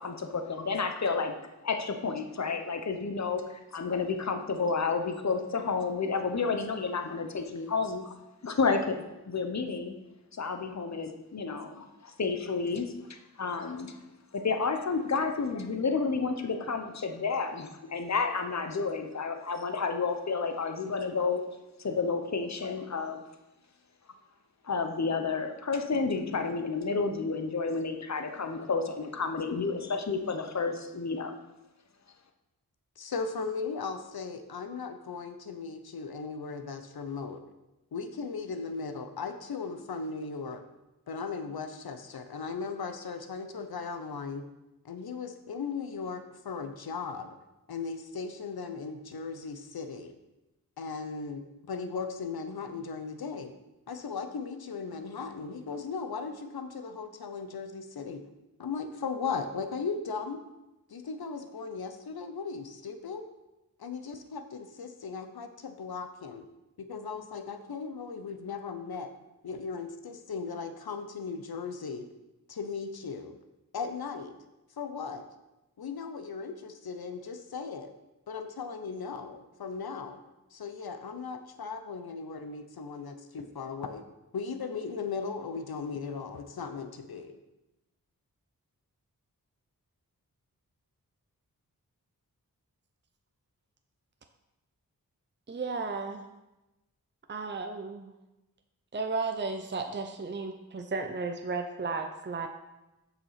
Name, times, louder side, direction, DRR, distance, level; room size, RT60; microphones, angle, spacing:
voice 1, 0.0-1.3 1.6-3.4 3.7-8.1 8.4-9.9 10.3-12.9 13.4-13.9 14.3-21.4 21.8-23.2 24.6-31.3, left 4 dB, 50° left, 6 dB, 1.0 m, -30 dB
voice 2, 33.0-37.4 37.9-40.6 41.1-44.4 44.8-47.4 47.7-50.1 50.8-53.5 53.9-58.2 58.6-60.4 60.9-63.2 63.8-66.5 66.8-69.1 69.4-72.1 72.5-73.3 73.7-74.3 74.8-75.2 75.8-77.9 78.3-80.2 80.5-84.0 84.3-87.3, left 5 dB, 85° left, 8 dB, 0.8 m, -37 dB
voice 3, 95.5-96.3 97.3-98.1 98.9-102.5, right 4 dB, 30° right, 5 dB, 0.7 m, -34 dB
7.0 x 5.9 x 5.8 m, 0.99 s
cardioid pair, 45°, 36 cm